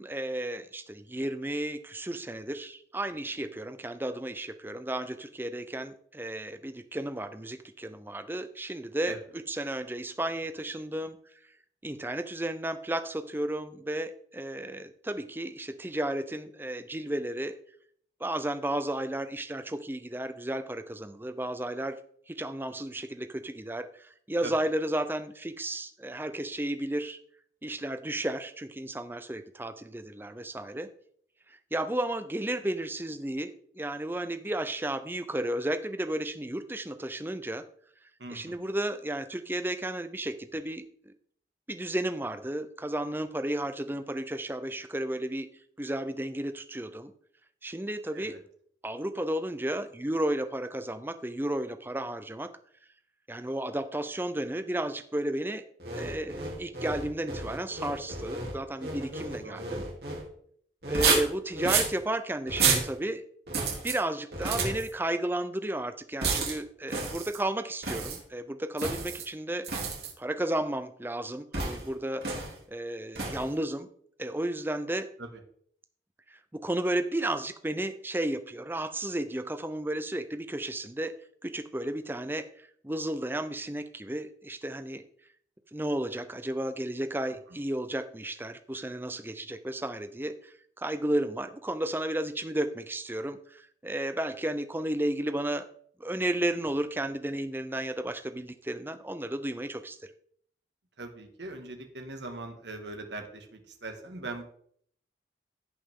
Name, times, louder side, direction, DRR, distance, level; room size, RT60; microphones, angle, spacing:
voice 1, 0.0-11.2 11.8-17.6 18.2-22.0 22.3-27.2 27.6-30.9 31.7-33.5 33.7-37.6 38.3-41.1 41.7-45.5 45.8-47.1 47.6-48.4 48.8-52.5 53.3-55.6 55.9-59.8 60.9-63.2 63.8-69.7 70.2-72.2 72.7-73.9 74.2-75.1 76.5-81.2 81.4-82.5 82.8-85.1 85.7-95.6 96.0-100.1, right 1 dB, 10° right, 10 dB, 0.6 m, -33 dB
voice 2, 38.2-38.6 48.1-48.4 59.4-59.8 75.2-75.3 101.0-104.5, right 2 dB, 85° right, 4 dB, 1.8 m, -41 dB
Energy Sword, 55.8-60.2 60.8-61.9 62.5-62.9 63.5-63.9 64.3-64.9 66.2-66.6 66.9-67.4 67.8-68.2 68.8-69.2 69.6-70.1 71.5-71.9 72.2-72.5 73.1-73.5, right 4 dB, 65° right, 3.2 m, -30 dB
16.5 x 5.6 x 3.7 m, 0.63 s
head